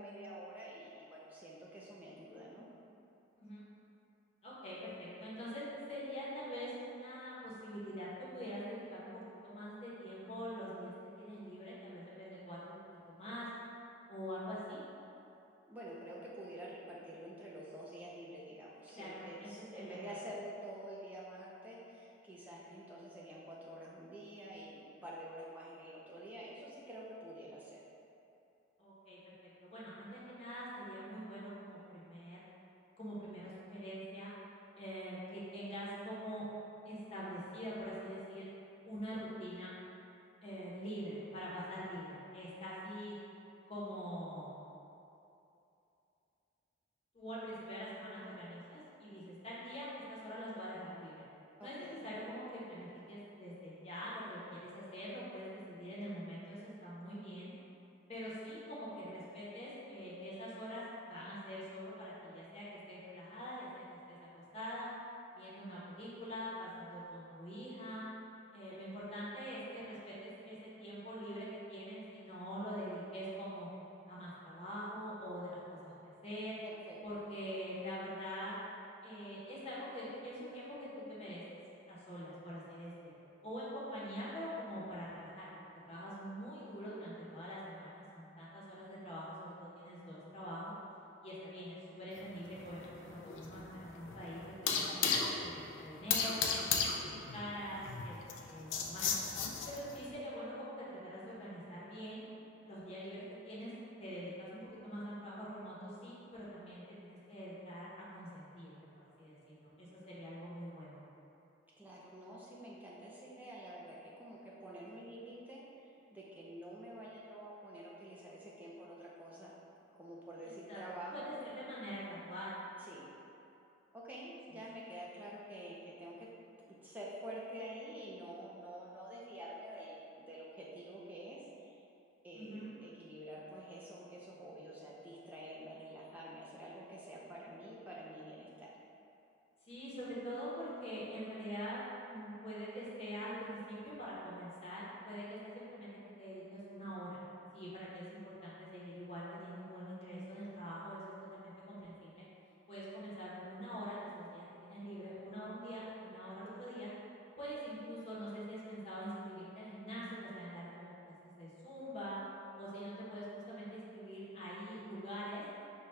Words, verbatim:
media hora y bueno, siento que eso me ayuda, ¿no? Ujú. Okey, perfecto. Entonces, sería tal vez una posibilidad que pudieras dedicar un poquito más de tiempo los días que tienes libre, tal vez en vez de cuatro un poquito más, o algo así. Bueno, creo que pudiera repartirlo entre los dos días libres, digamos. Si Claro, eso es, en sería vez de mejor. hacerlo todo el día martes, quizás entonces serían cuatro horas un día y un par de horas más en el otro día. Eso sí creo que pudiera ser. Okey, perfecto. Bueno, antes que nada, sería muy bueno como primer como primera sugerencia, eh, que tengas como establecida, por así decir, una rutina, eh, libre, para pasar libre. Es casi como tú al principio de la semana te organizas y dices: "Tal día, estas horas las voy a dejar libre". No es Okey, necesario como que planifiques desde ya lo que quieres hacer, lo puedes decidir en el momento, eso está muy bien, pero sí como que respetes, eh, que esas horas van a ser solo para ti, ya sea que estés relajada, ya sea que estés acostada, viendo una película, pasando con tu hija. Eh, lo importante es que respetes ese tiempo libre que tienes y no lo dediques como a más trabajo o otras cosas que hacer, perfecto. porque la verdad, eh, es algo que es un tiempo que tú te mereces, a solas, por así decirlo, o en compañía, pero como para relajarte, porque trabajas muy duro durante toda la semana, son tantas horas de trabajo, sobre todo tienes dos trabajos, y está bien, es súper entendible, obviamente, cuando uno está en un país en donde las cosas suben mucho de dinero, las cosas caras, este, lo normal, pero sí sería bueno como que trataras de organizar bien los días libres que tienes, te dedicas un poquito más al trabajo remoto, sí, pero también te tienes que dedicar a consentirte, por así decirlo. Eso sería algo muy bueno. Claro, no, sí, me encanta esa idea. La verdad que como que poner un límite de que no me vaya yo a poner a utilizar ese tiempo en otra cosa, como por decir Exacto. Puede trabajo. ser de manera gradual. Sí, ok, Sí, ya me sí. queda claro que, que tengo que ser fuerte ahí y no, no, no desviarme del, del objetivo que es eh, Ujú. equilibrar pues esos, esos hobbies, o sea, distraerme, relajarme, hacer algo que sea para mí y para mi bienestar. Sí, sobre todo porque en realidad, mm, puede que sea al principio para comenzar, puede que sea simplemente que te dediques una hora. Si para ti es importante seguir igual teniendo un buen ingreso en el trabajo, eso es totalmente comprensible. Puedes comenzar con una hora en esos días que tienes libre, una hora un día y una hora el otro día. Puedes incluso, no sé si has pensado en inscribirte al gimnasio, te pueden dar como clases de zumba, o si no te puedes justamente inscribir, hay lugares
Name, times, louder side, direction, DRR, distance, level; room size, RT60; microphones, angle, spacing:
voice 1, 0.0-2.7 15.7-27.8 51.6-52.0 76.6-77.2 111.8-119.5 120.0-121.3 122.8-123.1 123.9-126.3 126.8-131.8 132.2-138.7, right 1 dB, 10° right, -6 dB, 0.5 m, -48 dB
voice 2, 4.4-13.5 14.1-14.8 18.9-20.2 28.8-32.5 33.0-34.3 34.8-36.4 36.8-38.5 38.8-39.7 40.4-43.2 43.7-44.5 47.1-51.3 51.6-57.5 58.1-64.9 65.3-68.0 68.5-73.7 74.1-76.6 77.0-78.6 79.0-81.6 81.9-85.5 85.8-90.7 91.2-95.0 95.4-99.1 99.7-102.2 102.6-103.7 104.0-111.0 120.7-120.8 121.1-122.6 124.5-124.6 132.3-132.7 139.6-147.2 147.5-151.0 151.3-152.3 152.7-156.9 157.4-162.2 162.6-165.4, equal, 30° left, -8 dB, 0.9 m, -45 dB
sound 1, 92.2-100.1, left 5 dB, 75° left, 0.4 m, -36 dB
5.6 x 2.4 x 3.2 m, 2.8 s
head